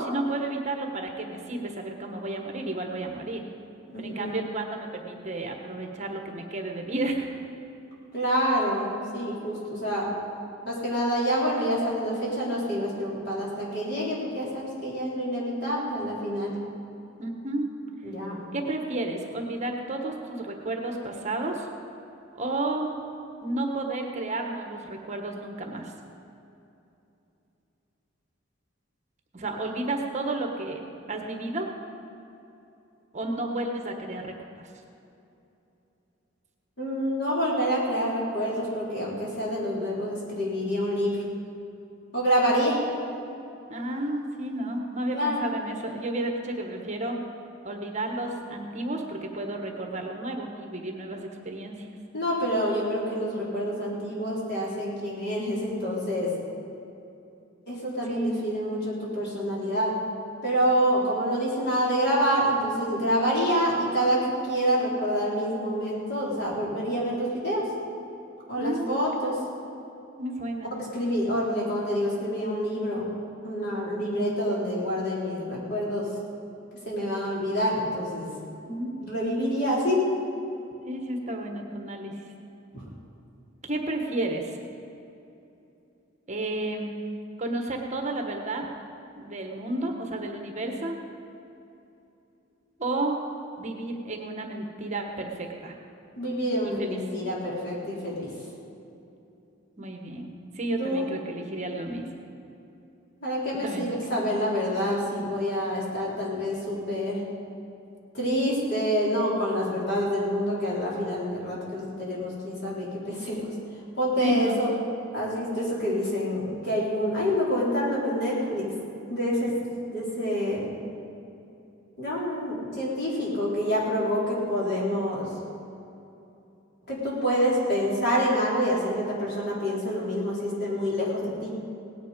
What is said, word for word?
Si no puedo evitarlo, ¿para qué me sirve saber cómo voy a morir? Igual voy a morir. Pero en cambio, cuando me permite aprovechar lo que me quede de vida. Claro, sí, justo. O sea, más que nada, ya bueno, ya sabes la fecha, no estés preocupada hasta que llegue, porque ya sabes que ya es lo inevitable a la final. Uh-huh. Ya. ¿Qué prefieres? ¿Olvidar todos tus recuerdos pasados o no poder crear nuevos recuerdos nunca más? O sea, ¿olvidas todo lo que has vivido o no vuelves a crear recuerdos? No volver a crear recuerdos, porque aunque sea de los nuevos, escribiría un libro o grabaría. Ah, sí, no, no había ah. pensado en eso. Yo hubiera dicho que prefiero olvidar los antiguos porque puedo recordar lo nuevo y vivir nuevas experiencias. No, pero yo creo que los recuerdos antiguos te hacen quien eres, entonces eso también define mucho tu personalidad. Pero como no dice nada de grabar, entonces grabaría y cada que quiera recordar mis momentos, o sea, volvería a ver los videos o las fotos. Muy buena. O escribir, o como te digo, escribir un libro, una libreta donde guarde mis recuerdos que se me van a olvidar, entonces reviviría así. Sí, sí, está bueno tu análisis. ¿Qué prefieres? Eh, ¿Conocer toda la verdad del mundo, o sea, del universo, o vivir en una mentira perfecta? Vivir en una mentira perfecta y feliz. Muy bien. Sí, yo ¿Tú? también creo que elegiría lo mismo. ¿Para qué me sirve saber la verdad si voy a estar tal vez súper triste, no con las verdades del mundo, que a la final del rato que nos tenemos, quién sabe qué pensemos? Ponte eso. ¿Has visto eso que dicen que hay un, hay un documental en Netflix de ese, de ese no, científico que ya probó que podemos, que tú puedes pensar en algo y hacer que otra persona piense lo mismo si esté muy lejos de ti?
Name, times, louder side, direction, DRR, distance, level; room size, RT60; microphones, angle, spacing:
voice 1, 0.0-3.4 4.0-7.3 17.2-17.7 18.5-21.7 22.3-22.9 23.4-25.9 29.3-30.8 31.1-31.7 33.1-34.7 43.7-47.2 47.6-51.9 58.0-58.3 68.6-69.0 70.2-70.7 78.7-79.0 80.9-82.2 83.6-84.6 86.3-87.0 87.4-88.6 89.2-91.0 92.8-93.2 93.6-95.7 96.6-97.0 99.8-102.1 103.6-103.8 114.2-114.6, right 2 dB, 40° right, 3 dB, 1.3 m, -32 dB
voice 2, 3.9-4.3 8.1-10.1 10.6-16.5 18.0-18.5 36.8-41.2 42.1-42.8 45.1-45.5 52.1-56.3 57.7-59.9 60.4-67.6 68.5-69.4 70.9-73.1 73.4-76.1 76.9-78.3 79.1-80.0 96.2-98.3 100.8-101.0 103.2-107.2 108.1-113.4 113.9-114.7 115.1-118.6 119.1-120.7 122.0-125.3 126.9-131.5, equal, 60° left, -6 dB, 4.1 m, -27 dB
17.5 x 10.0 x 5.2 m, 2.8 s
head